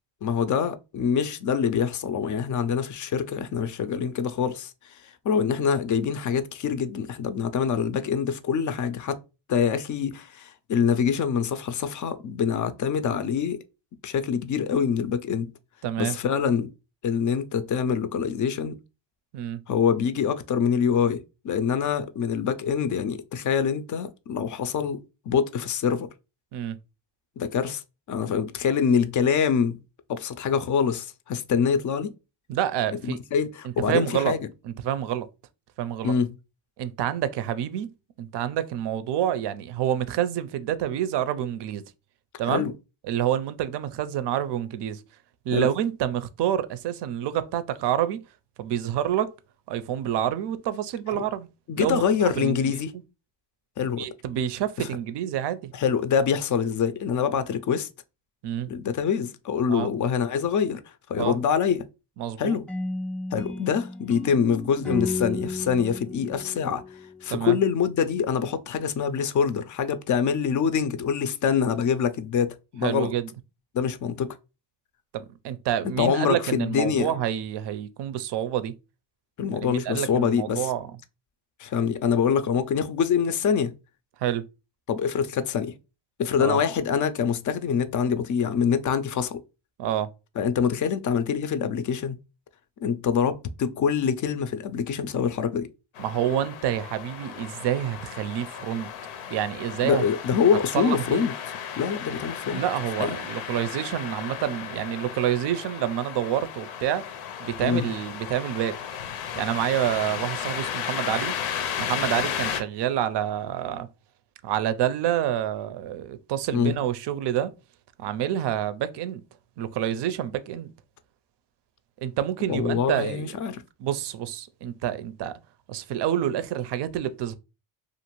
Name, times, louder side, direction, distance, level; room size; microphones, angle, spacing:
voice 1, 0.2-9.2 9.5-13.6 14.0-15.5 16.0-16.7 17.0-18.8 19.7-26.1 27.4-27.8 28.1-29.8 30.1-32.1 33.0-34.4 36.0-36.3 42.5-42.7 45.5-45.7 51.1-51.2 51.7-52.9 53.8-54.1 54.8-54.9 55.7-57.9 58.7-60.8 61.1-61.8 62.4-62.7 63.3-66.8 67.2-73.1 73.7-74.3 76.0-77.1 79.4-80.7 81.6-83.7 84.9-85.7 86.2-89.4 90.4-92.2 92.8-95.7 99.8-101.3 101.8-102.6 103.0-103.2 107.6-107.9 116.5-116.7 122.5-123.6, left 7 dB, 40° left, 0.4 m, -25 dB
voice 2, 15.8-16.2 19.3-19.6 26.5-26.8 32.5-33.2 33.6-34.3 34.6-35.3 35.8-36.1 36.8-37.9 38.2-41.8 42.4-42.7 43.0-45.0 45.5-48.2 48.6-49.3 49.7-51.5 51.8-52.8 53.8-55.7 58.4-58.7 59.7-59.9 61.2-61.4 62.2-62.6 67.3-67.6 72.8-73.3 75.1-78.8 79.5-80.9 84.2-84.5 86.4-86.6 89.8-90.1 96.0-98.9 99.3-100.0 100.7-101.3 102.5-107.0 107.4-108.8 109.4-111.3 111.8-113.9 114.4-117.5 118.0-119.2 119.6-120.7 122.0-123.3 123.8-125.3 125.7-127.3, right 11 dB, 55° right, 0.5 m, -28 dB
sound 1, 62.7-67.6, left 2 dB, ahead, 0.7 m, -33 dB
sound 2, 96.0-112.6, left 9 dB, 80° left, 0.6 m, -34 dB
2.5 x 2.4 x 3.0 m
supercardioid pair, 70°, 49 cm